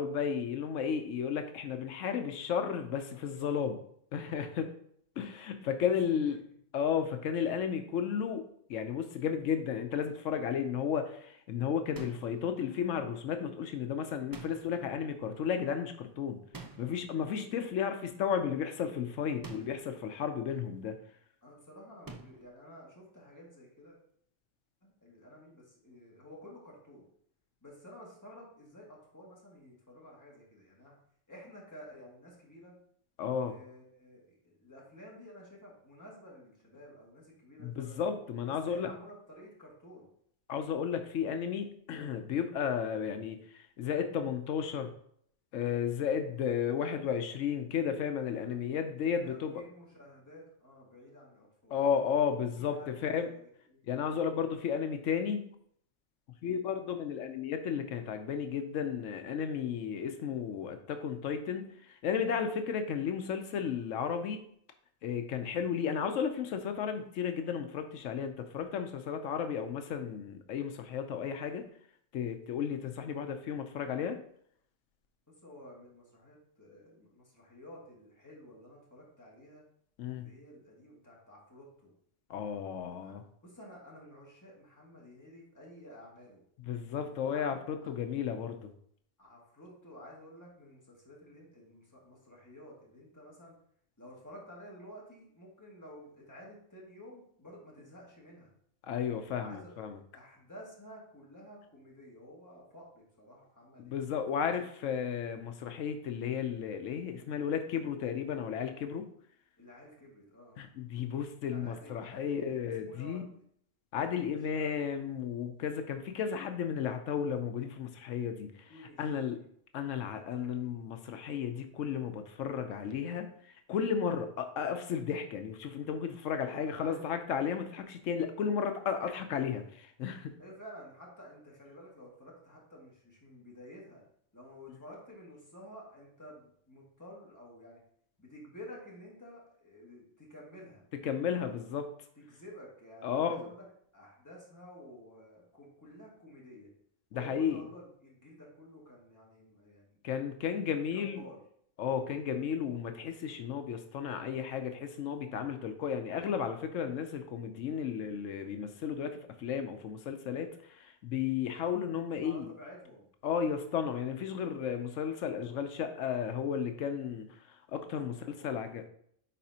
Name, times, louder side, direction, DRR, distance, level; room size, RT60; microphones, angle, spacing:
voice 1, 0.0-3.8 4.1-4.7 5.2-6.4 6.7-8.4 8.7-16.4 16.8-21.0 33.2-33.5 37.6-38.9 40.5-44.9 45.5-49.6 51.7-53.3 53.9-55.5 56.4-61.7 62.0-64.4 65.0-71.7 72.1-74.2 80.0-80.3 82.3-83.2 86.6-88.7 98.9-100.0 103.8-109.1 110.6-113.2 113.9-118.7 119.0-119.4 119.7-123.3 123.7-130.3 141.0-141.9 143.0-143.5 147.1-147.6 150.0-151.2 151.8-162.5 163.2-167.3 167.7-168.8, left 7 dB, 85° left, 7 dB, 1.0 m, -33 dB
voice 2, 6.0-6.3 20.5-20.6 21.4-24.0 24.8-27.0 27.6-31.0 31.3-32.8 33.4-38.0 38.4-40.1 49.0-51.8 52.6-54.3 75.3-79.6 80.2-81.9 83.0-83.1 83.4-86.4 87.0-87.6 89.2-93.5 94.0-98.5 99.2-104.4 109.6-110.6 111.1-113.4 114.0-114.9 118.7-119.5 119.9-120.7 126.5-127.0 130.4-134.0 134.3-137.8 138.2-140.8 141.4-141.6 142.1-143.6 143.9-146.7 147.1-150.0 150.5-151.4 152.0-152.3 162.2-163.1 168.2-168.9, equal, 15° left, -4 dB, 1.8 m, -52 dB
sound 1, 11.9-12.5 14.3-14.9 16.5-17.1 19.4-19.9 22.1-22.5, right 3 dB, 35° right, 0.3 m, -47 dB
9.7 x 4.1 x 2.8 m, 0.65 s
omnidirectional pair, 1.3 m